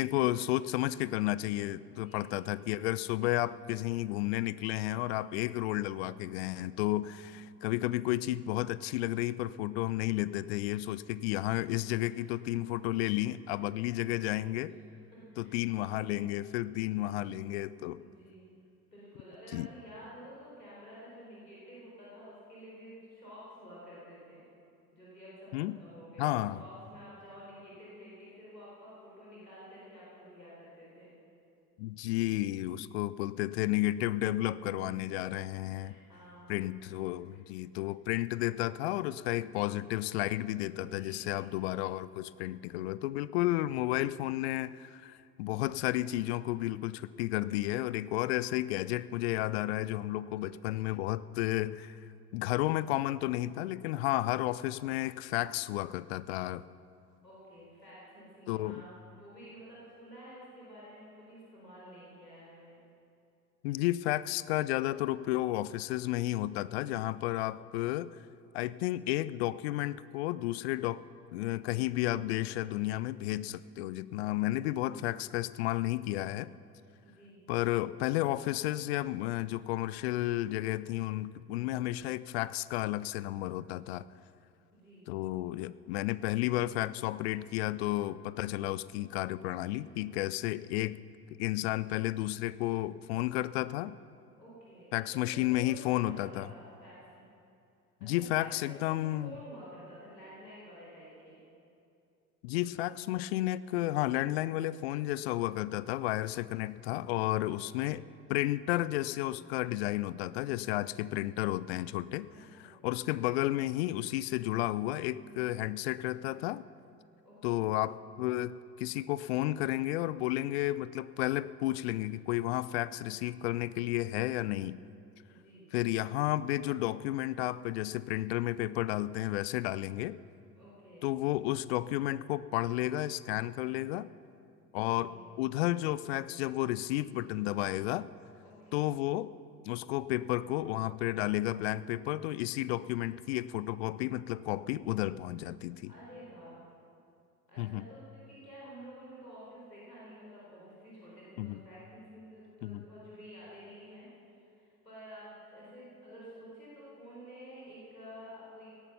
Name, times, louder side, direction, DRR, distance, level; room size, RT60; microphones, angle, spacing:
voice 1, 0.0-14.7 15.4-18.0 19.5-19.7 25.5-25.8 26.2-26.6 31.8-35.9 36.5-51.9 52.3-56.6 58.5-58.8 63.6-68.1 68.5-71.0 71.3-76.5 77.5-84.1 85.1-91.0 91.4-94.0 94.9-96.5 98.0-99.3 102.4-108.0 108.3-112.3 112.6-116.7 117.4-124.8 125.7-130.2 131.0-134.1 134.7-138.1 138.7-139.3 139.6-145.9 147.6-147.8 151.4-151.6 152.6-152.8, left 16 dB, 45° left, 18 dB, 0.4 m, -32 dB
voice 2, 2.0-2.6 6.4-6.7 12.1-12.5 13.6-14.3 14.7-16.1 16.7-17.3 18.0-18.5 18.9-24.4 24.9-31.1 35.1-36.6 37.2-37.4 37.8-37.9 39.3-39.8 40.9-41.6 43.3-43.5 46.6-46.7 57.2-62.8 66.5-67.0 74.6-74.8 77.0-77.4 84.7-85.1 89.6-90.0 94.4-97.2 98.0-101.4 107.4-107.9 111.2-111.4 112.3-113.0 117.2-117.7 125.3-125.7 130.5-131.1 134.8-135.3 138.4-138.9 145.8-146.6 147.5-154.1 154.4-158.7, equal, 85° left, -7 dB, 4.4 m, -51 dB
17.5 x 11.5 x 5.7 m, 2.5 s
figure-of-eight pair, 75°, 48 cm